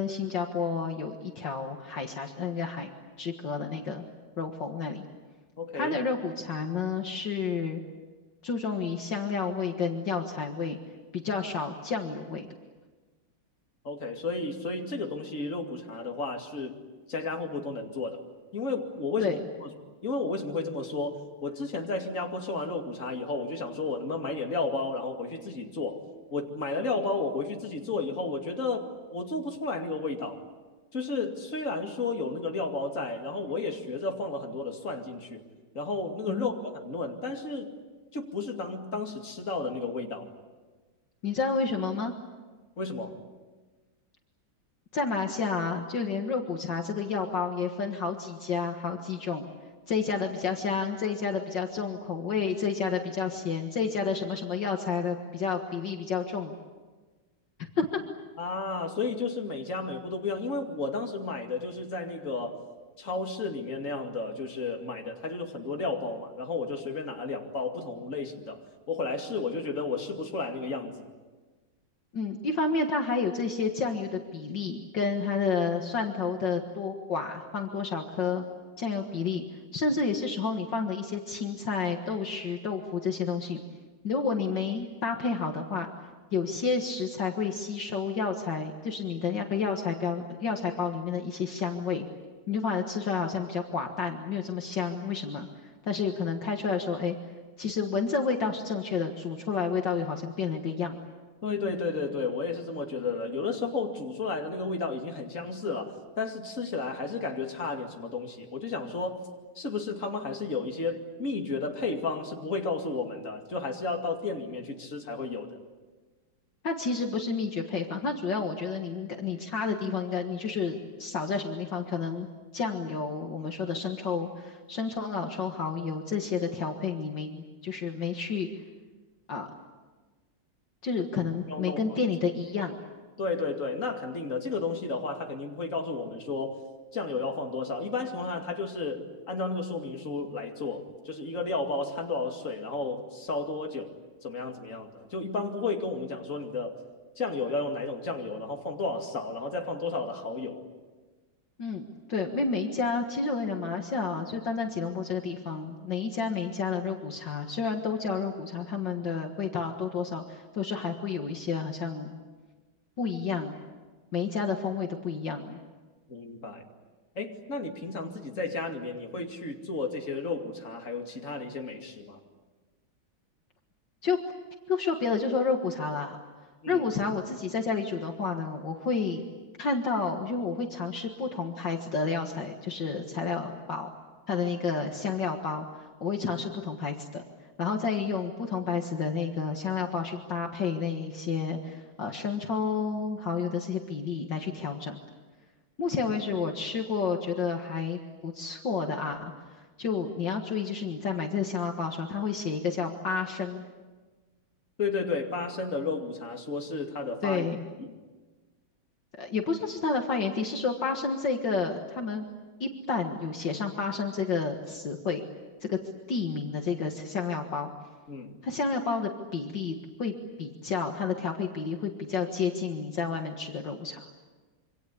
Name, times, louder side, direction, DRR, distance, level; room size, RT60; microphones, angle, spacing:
voice 1, 0.0-2.9 3.2-4.1 4.4-5.0 5.8-7.8 8.4-10.8 11.1-12.5 19.2-19.4 36.3-36.6 41.2-42.1 44.9-49.5 49.9-56.5 57.6-58.0 72.1-78.4 78.8-79.4 79.7-83.6 84.0-85.9 86.3-92.1 92.5-95.5 95.9-97.2 97.6-100.9 116.6-122.3 122.5-128.5 129.3-129.5 130.8-132.8 151.6-162.2 163.0-163.5 164.1-165.6 174.0-174.2 174.7-176.2 176.7-179.2 179.6-183.9 184.3-187.2 187.6-195.0 195.8-199.3 199.8-203.6 207.2-207.6 209.2-212.3 212.6-215.2 215.6-215.8 216.1-217.7 218.4-220.1 220.4-224.0, left 5 dB, 60° left, 3 dB, 2.3 m, -30 dB
voice 2, 5.6-6.0 13.8-16.8 17.1-18.2 18.5-19.7 20.0-26.0 26.3-30.4 30.9-35.4 35.7-37.7 38.1-40.3 42.8-43.2 58.4-62.6 63.0-68.6 68.9-71.1 101.4-109.2 109.5-115.6 131.5-131.8 133.2-136.6 136.9-143.9 144.2-146.8 147.2-150.6 166.1-166.6 167.2-172.2 176.6-176.8 204.8-207.5 207.8-207.9 218.1-218.4, left 3 dB, 40° left, 3 dB, 2.7 m, -32 dB
26.5 x 25.5 x 8.5 m, 1.3 s
omnidirectional pair, 2.3 m